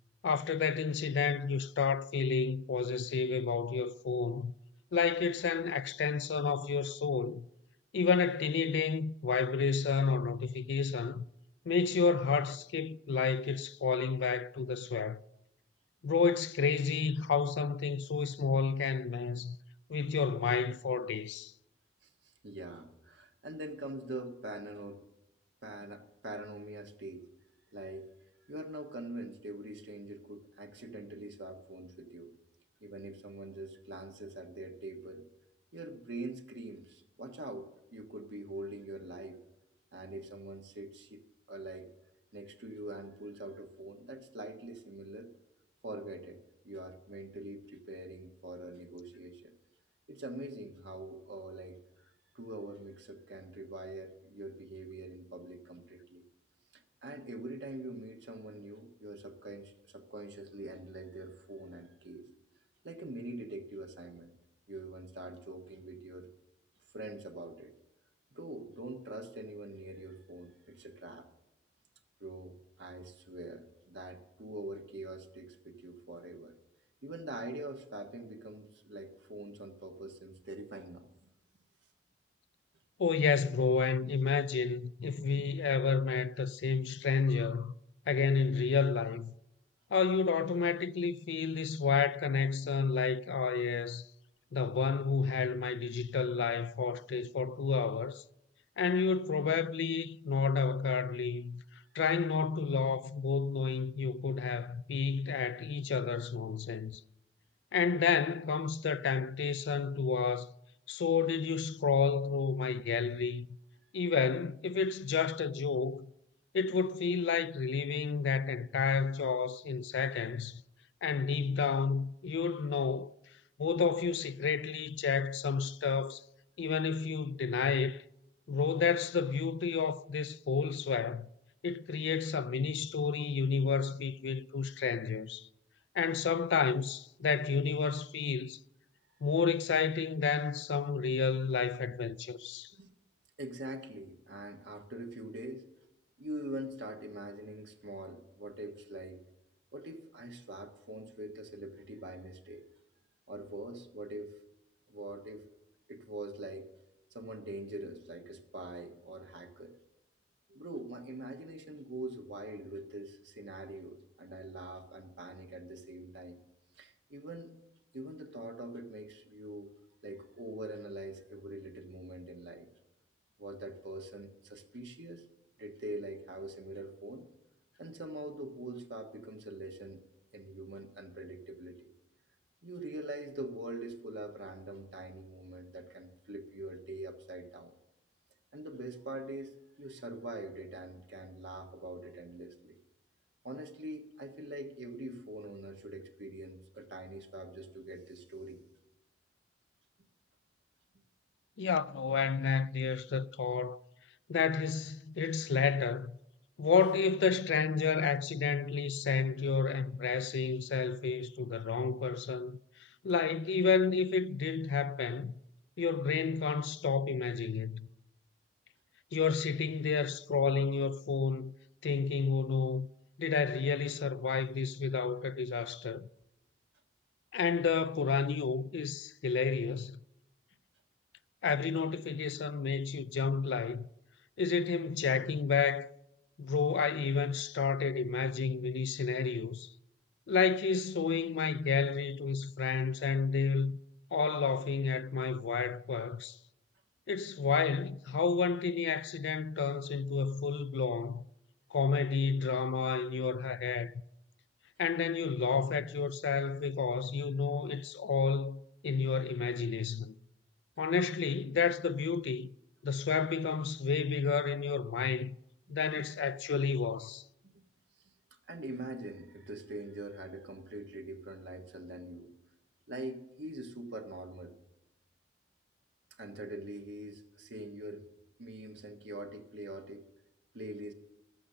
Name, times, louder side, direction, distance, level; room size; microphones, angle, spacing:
voice 1, 0.2-4.5 4.9-7.5 7.9-11.2 11.7-15.2 16.0-19.6 19.9-21.5 83.0-87.7 88.1-89.3 89.9-94.0 94.5-98.2 98.8-101.6 101.9-107.0 107.7-110.5 110.9-113.5 113.9-116.1 116.5-120.6 121.0-123.1 123.6-126.2 126.6-128.0 128.5-131.3 131.6-135.5 135.9-138.6 139.2-142.7 201.6-203.8 204.3-206.2 206.6-212.6 213.0-215.3 215.8-217.9 219.1-221.5 221.8-222.9 223.2-226.1 227.3-230.0 231.4-233.9 234.4-235.9 236.4-239.7 240.3-243.8 244.1-246.4 247.1-251.2 251.7-253.9 254.8-260.1 260.8-262.5 262.8-265.4 265.7-267.2, left 5 dB, 85° left, 0.4 m, -31 dB
voice 2, 22.0-25.0 25.6-27.3 27.7-28.1 28.5-32.3 32.8-35.2 35.7-39.4 39.9-41.2 41.5-41.9 42.3-45.3 45.8-49.5 50.1-51.8 52.3-56.2 56.7-62.3 62.8-64.3 64.7-66.3 66.9-67.7 68.3-71.3 72.2-76.5 77.0-81.3 85.4-85.5 141.0-141.1 142.7-142.9 143.4-145.7 146.2-149.2 149.7-152.6 153.3-154.3 154.9-155.5 155.9-156.7 157.1-159.7 160.5-166.4 166.7-167.5 167.9-169.7 170.0-172.7 173.4-175.2 175.6-177.3 177.8-180.0 180.3-181.9 182.6-187.7 188.5-192.8 193.4-198.7 266.0-266.1 267.4-267.5 268.5-272.3 272.9-274.5 276.2-278.0 278.4-280.0 280.5-280.9, right 1 dB, 85° right, 1.3 m, -44 dB
13.0 x 7.8 x 6.6 m
head